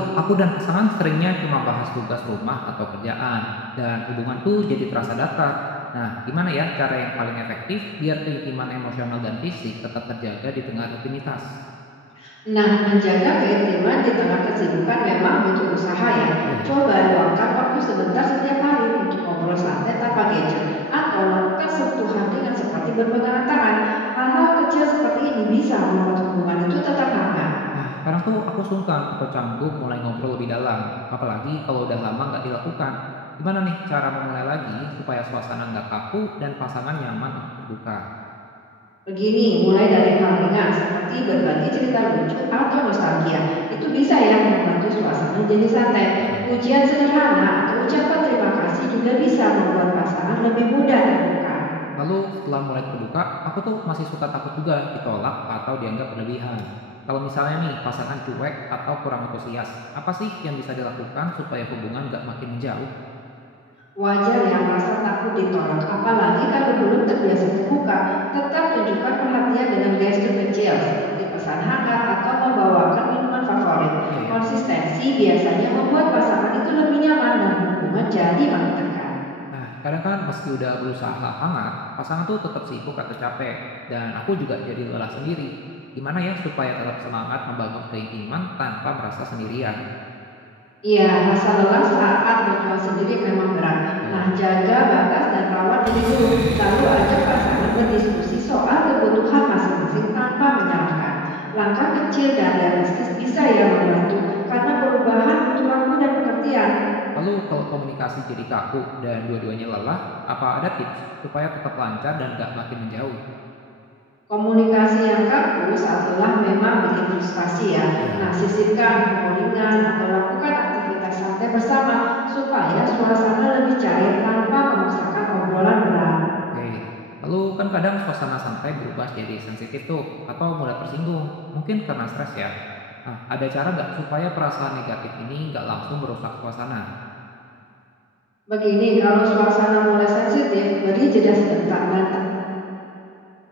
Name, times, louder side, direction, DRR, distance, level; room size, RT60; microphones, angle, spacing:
voice 1, 0.0-3.5 3.8-5.6 5.9-9.7 10.1-11.6 16.4-16.7 27.7-33.0 33.4-38.1 46.2-46.5 52.0-56.7 57.1-62.9 74.1-74.4 79.5-83.6 83.9-85.5 85.9-89.9 94.0-94.3 107.2-111.0 111.3-113.2 118.0-118.3 126.5-126.8 127.2-132.5 133.0-136.9, left 3 dB, 55° left, 3 dB, 0.5 m, -25 dB
voice 2, 12.2-27.5 39.1-51.7 64.0-79.1 90.8-106.9 114.3-120.6 121.0-126.1 138.5-142.2, equal, 30° left, -8 dB, 2.9 m, -18 dB
Boom, 95.8-98.6, right 1 dB, 60° right, 1.0 m, -27 dB
12.0 x 10.5 x 3.4 m, 2.6 s
head